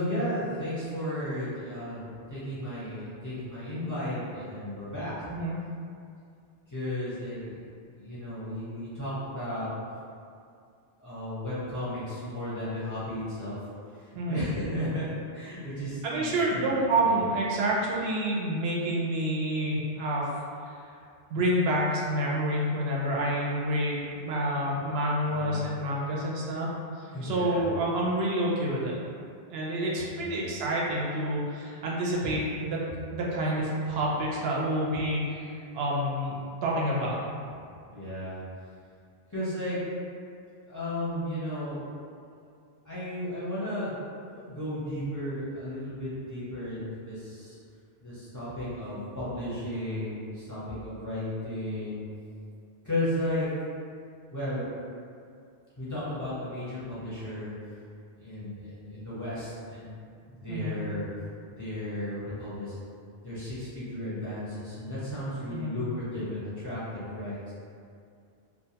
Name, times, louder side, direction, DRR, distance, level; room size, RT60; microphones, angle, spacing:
voice 1, 0.0-5.1 6.7-7.6 8.0-9.7 11.0-13.6 14.1-15.0 15.3-16.7 17.0-17.2 25.2-25.6 27.1-27.6 29.9-30.4 37.9-38.4 39.3-39.8 40.7-41.8 42.8-44.0 44.3-47.6 48.0-52.0 52.8-53.5 54.3-54.7 55.8-57.5 58.2-61.0 61.5-62.8 63.2-67.5, left 1 dB, 20° left, -12 dB, 0.6 m, -34 dB
voice 2, 16.0-20.2 20.6-20.7 21.3-26.7 27.0-29.0 29.5-32.8 33.1-36.3 36.6-37.2 60.5-60.8 65.5-65.7, right 1 dB, 80° right, -5 dB, 0.8 m, -28 dB
2.3 x 2.2 x 2.7 m, 2.4 s
omnidirectional pair, 1.0 m